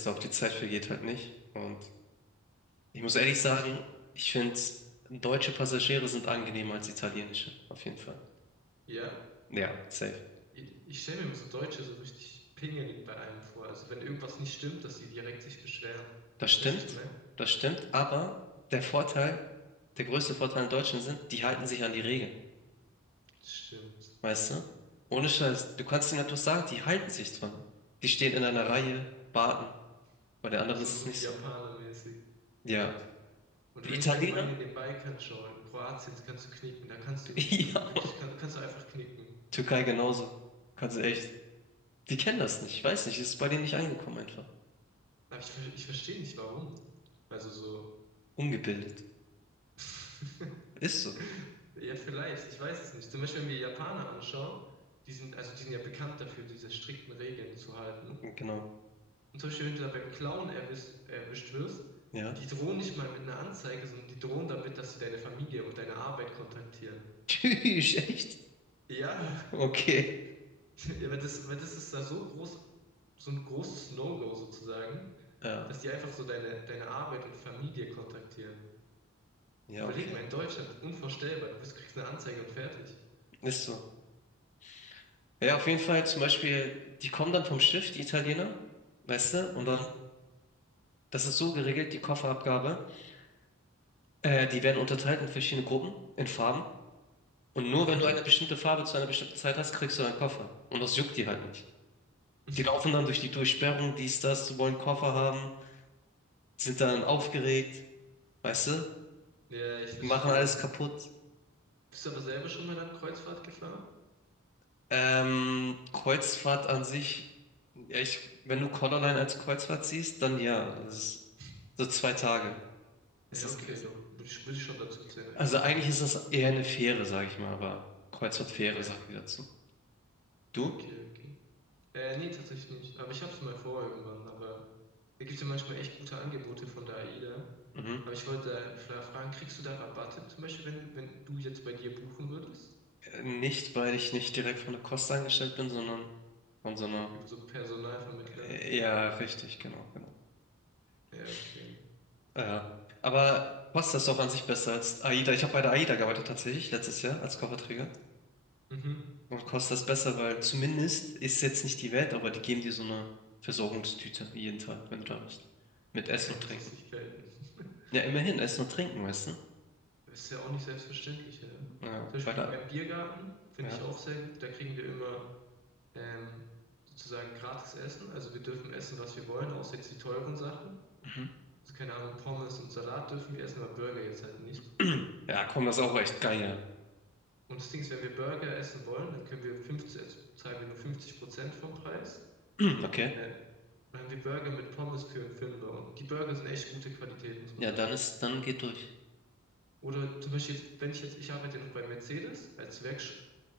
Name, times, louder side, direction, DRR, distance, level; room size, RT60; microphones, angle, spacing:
voice 1, 0.0-1.8 2.9-3.8 4.2-4.7 5.1-8.2 9.5-10.2 16.4-16.8 17.4-18.3 18.7-19.4 20.0-22.3 24.2-24.6 25.1-27.6 28.0-29.0 29.3-29.7 30.4-31.3 32.6-32.9 33.8-34.5 37.4-37.9 39.5-40.3 40.8-41.3 42.1-44.3 48.4-48.9 50.8-51.2 58.2-58.6 62.1-62.3 67.3-68.2 69.5-70.1 75.4-75.6 79.7-80.2 83.4-83.8 84.6-85.0 85.4-86.7 87.0-88.5 89.1-89.9 91.1-93.2 94.2-96.6 97.6-101.6 102.5-105.8 106.6-107.6 108.4-108.8 110.0-111.1 114.9-117.2 117.8-121.2 121.8-122.6 123.3-123.8 125.4-127.8 128.2-129.5 130.5-130.7 137.8-138.0 143.0-146.1 146.6-147.1 148.4-150.1 151.3-151.6 152.4-152.6 153.0-153.5 153.7-157.9 159.3-163.1 163.4-165.4 165.9-166.6 167.9-169.4 171.8-172.1 172.4-172.5 173.6-173.8 181.0-181.3 184.8-186.6 192.6-193.1 197.6-198.9, left 3 dB, 35° left, 6 dB, 0.9 m, -31 dB
voice 2, 3.4-3.7 8.9-9.2 10.5-16.1 16.6-17.1 23.4-24.1 30.7-32.1 33.7-39.3 45.3-46.7 47.3-47.8 49.8-50.5 51.1-51.5 51.7-54.5 55.0-58.2 59.3-61.8 62.3-67.0 68.9-69.4 70.8-72.6 73.2-75.0 75.7-78.6 79.8-82.9 89.6-89.9 97.8-98.1 102.5-102.6 109.5-110.5 111.9-113.8 121.4-121.5 123.3-125.7 128.7-128.9 130.6-131.3 131.9-134.6 135.2-137.4 138.1-142.7 147.1-148.5 151.1-151.8 158.7-159.0 166.1-168.0 170.1-171.7 172.1-175.2 175.9-176.4 176.9-180.7 181.6-184.6 187.5-192.2 193.1-193.3 193.9-197.9 199.8-203.1, right 2 dB, 90° right, -1 dB, 3.1 m, -41 dB
19.0 x 14.5 x 2.6 m, 1.1 s
head